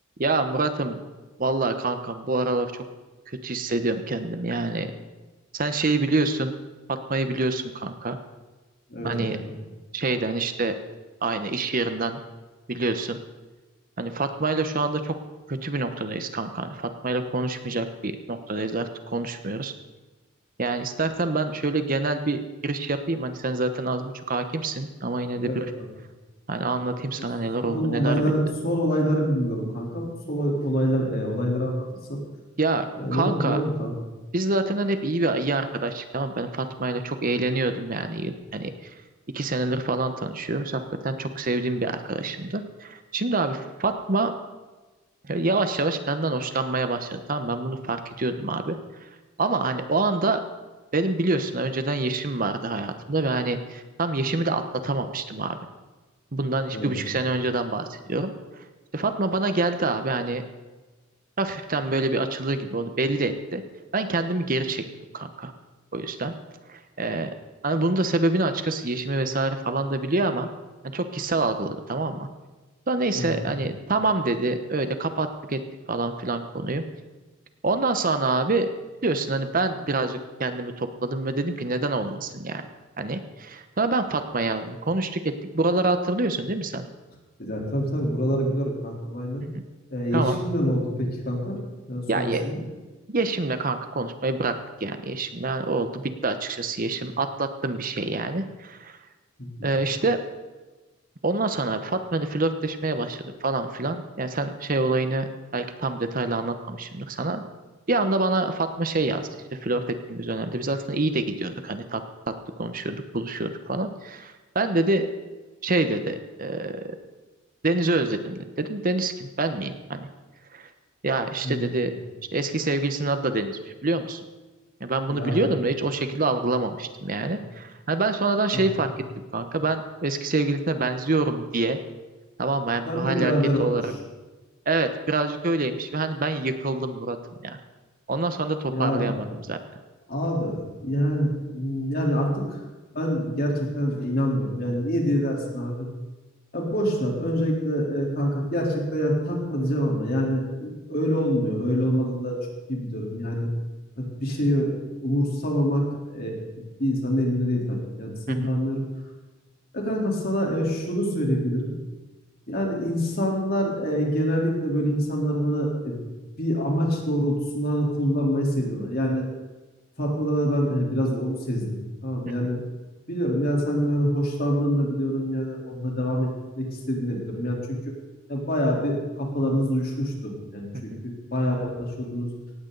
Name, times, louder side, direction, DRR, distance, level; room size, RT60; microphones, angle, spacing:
voice 1, 0.2-1.0 1.4-2.7 3.3-4.9 5.5-6.5 6.9-8.2 9.0-9.4 9.9-10.8 11.2-12.2 12.7-13.2 14.0-15.1 15.5-19.7 20.6-25.7 26.5-28.3 32.6-33.6 34.3-39.0 39.3-44.3 45.3-49.1 49.4-50.4 50.9-55.6 56.3-58.6 58.9-60.4 61.4-63.6 63.9-64.8 65.1-65.5 65.9-66.3 66.7-67.3 67.6-70.5 70.9-72.3 72.9-75.6 75.9-76.8 77.6-78.7 79.0-82.6 83.0-86.9 89.5-89.6 90.1-90.4 92.1-92.5 93.1-99.0 99.6-100.2 101.2-105.3 105.5-107.4 107.9-109.3 109.6-112.0 112.3-112.4 112.6-115.1 115.6-116.9 117.6-120.1 120.5-120.7 121.0-121.9 122.3-124.2 124.8-128.9 129.3-131.8 132.4-133.9 134.7-137.2 137.4-137.6 138.1-139.6 158.3-158.5 172.3-172.4 180.7-181.0, right 2 dB, 45° right, 9 dB, 1.1 m, -26 dB
voice 2, 8.9-9.5 25.3-25.9 27.7-32.2 33.0-33.9 56.7-56.9 73.1-73.5 87.4-89.4 89.9-91.6 91.9-92.6 99.4-99.7 121.4-121.7 125.1-125.5 128.5-128.7 132.9-133.8 138.7-139.1 140.1-142.6 142.9-145.9 146.5-152.4 152.7-153.5 154.0-154.7 155.0-156.4 156.8-158.8 159.7-161.7 162.5-166.0 166.4-169.3 170.0-172.6 173.1-176.3 176.6-177.8 178.3-180.6 181.0-182.3, equal, 50° left, -1 dB, 3.8 m, -26 dB
18.0 x 16.0 x 4.0 m, 1.2 s
head